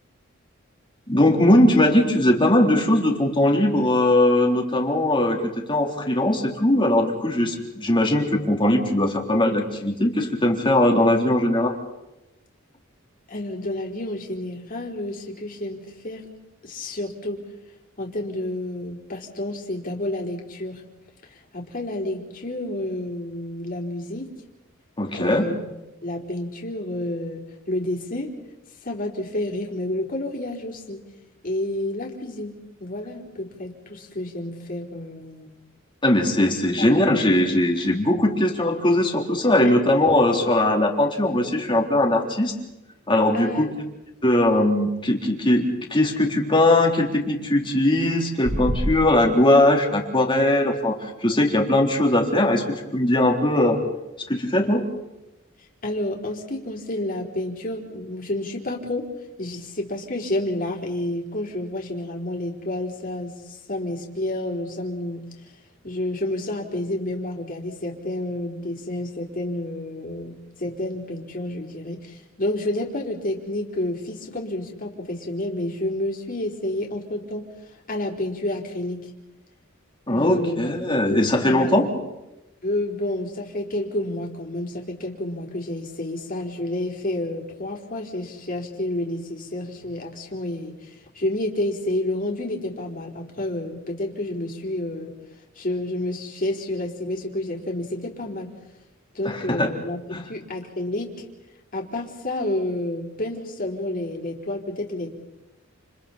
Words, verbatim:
Donc, Moon, tu m'as dit que tu faisais pas mal de choses de ton temps libre, euh, notamment euh, que tu étais en freelance et tout. Alors, du coup, j'ai- j'imagine que ton temps libre, tu dois faire pas mal d'activités. Qu'est-ce que tu aimes faire euh, dans la vie en général? Alors, dans la vie en général, euh, ce que j'aime faire, surtout en termes de passe-temps, c'est d'abord la lecture. Après la lecture, euh, la musique, Ok. euh, la peinture, euh, le dessin, ça va te faire rire, mais le coloriage aussi. Et la cuisine. Voilà à peu près tout ce que j'aime faire. euh, Ah, mais c'est c'est génial. J'ai j'ai j'ai beaucoup de questions à te poser sur tout ça et notamment euh, sur la, la peinture. Moi aussi, je suis un peu un artiste. Alors, du coup, Ah, euh, qu'est- qu'est- qu'est- qu'est-ce que tu peins? Quelle technique tu utilises? Quelle peinture? La gouache, l'aquarelle? Enfin, je sais qu'il y a plein de choses à faire. Est-ce que tu peux me dire un peu euh, ce que tu fais, toi? alors, en ce qui concerne la peinture, je ne suis pas pro. J- C'est parce que j'aime l'art et quand je vois généralement les toiles, ça, ça m'inspire, ça me, je, je me sens apaisée même à regarder certains dessins, certaines, euh, certaines peintures, je dirais. Donc, je n'ai pas de technique euh, fixe, comme je ne suis pas professionnelle, mais je me suis essayée entre-temps à la peinture acrylique. Ok. Euh, Et ça fait voilà. longtemps? Euh, bon, ça fait quelques mois quand même, ça fait quelques mois que j'ai essayé ça. Je l'ai fait euh, trois fois, j'ai j'ai acheté le nécessaire chez Action et je m'y étais essayé. Le rendu n'était pas mal. Après, euh, peut-être que je me suis, euh, je, je me suis j'ai surestimé ce que j'ai fait, mais c'était pas mal. Donc, euh, la peinture acrylique, à part ça, euh, peindre seulement les, les toiles, peut-être les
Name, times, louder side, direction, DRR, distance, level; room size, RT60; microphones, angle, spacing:
voice 1, 1.1-11.7 25.0-25.5 36.0-42.5 43.1-43.7 44.2-53.8 54.3-54.9 80.1-81.9 99.2-99.7 100.1-100.2, left 1 dB, 25° left, 0 dB, 3.6 m, -20 dB
voice 2, 13.3-16.3 16.6-17.4 18.0-20.8 21.3-24.3 25.1-25.8 26.0-28.3 28.8-31.0 31.4-32.5 32.8-35.5 36.8-37.4 39.6-39.7 43.3-43.8 55.8-59.1 59.4-65.2 65.8-79.1 80.1-80.6 81.1-81.9 82.6-95.1 95.6-98.5 99.1-101.2 101.7-105.1, left 1 dB, 45° left, 0 dB, 4.2 m, -30 dB
sound 1, 48.4-49.0, right 1 dB, 90° right, 2.1 m, -25 dB
30.0 x 29.0 x 4.3 m, 0.96 s
head